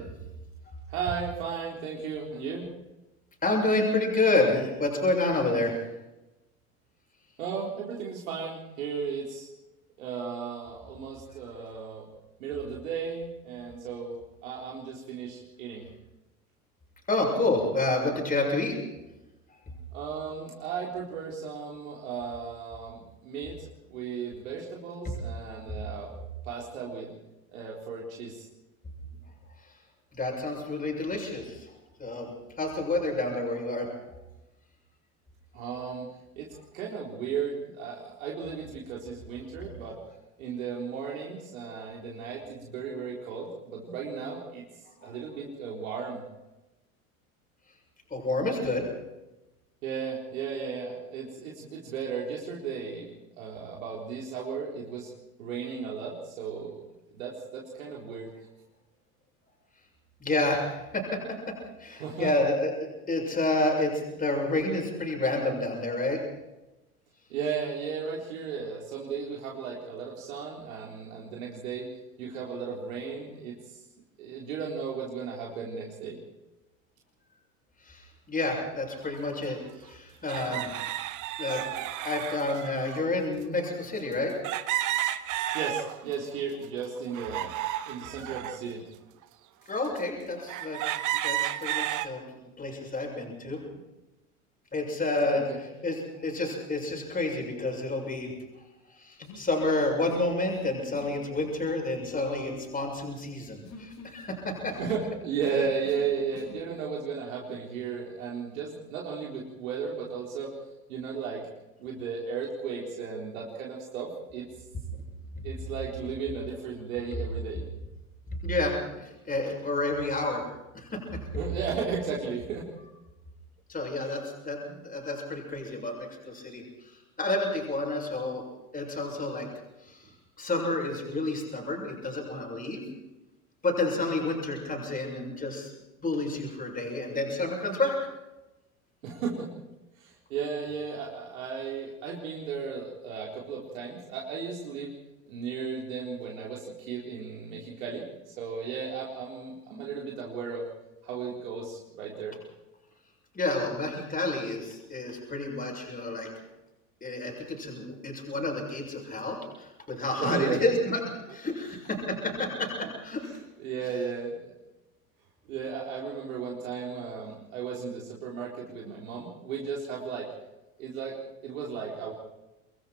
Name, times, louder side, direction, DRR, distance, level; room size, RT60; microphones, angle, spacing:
voice 1, 0.9-2.8 7.4-9.5 10.0-12.1 12.4-14.1 14.4-15.9 19.9-26.1 26.4-27.1 27.5-28.5 35.5-36.1 36.4-36.5 36.7-40.0 40.4-44.6 45.0-46.2 49.8-55.1 55.4-56.8 57.1-58.3 62.0-62.3 67.3-71.9 72.2-73.8 74.2-76.2 80.5-80.6 85.5-87.5 87.9-88.8 95.3-95.7 104.8-110.5 110.9-111.4 111.8-114.5 115.4-117.7 121.3-122.7 124.0-124.1 124.6-124.8 139.0-139.5 140.0-144.9 145.3-150.6 151.0-152.4 160.2-160.6 163.3-164.5 165.5-170.3 170.8-171.2 171.4-172.1, right 6 dB, 70° right, -2 dB, 4.3 m, -35 dB
voice 2, 3.4-5.8 17.1-18.8 30.1-32.3 32.6-33.9 45.0-45.1 48.1-48.9 60.2-61.4 61.8-62.7 63.1-66.2 77.9-80.7 81.4-81.6 82.0-84.3 89.7-90.8 91.1-93.6 94.7-98.3 99.0-104.7 118.4-120.4 120.7-121.2 123.7-124.6 124.8-126.6 127.2-128.4 128.7-129.5 129.9-130.0 130.4-132.8 133.6-135.7 136.0-138.0 153.3-156.3 157.0-161.0 161.3-162.7 163.0-163.2, left 2 dB, 20° left, 0 dB, 7.2 m, -29 dB
sound 1, 79.1-79.2 80.3-83.0 84.4-86.2 86.6-88.6 89.2-89.3 90.0-90.1 90.5-92.1, right 13 dB, 45° right, 1.4 m, -32 dB
Human voice, 99.2-100.2 100.4-101.2 101.4-106.6, left 4 dB, 60° left, 8.0 m, -46 dB
27.0 x 21.5 x 4.6 m, 1.0 s
figure-of-eight pair, 75°, 43 cm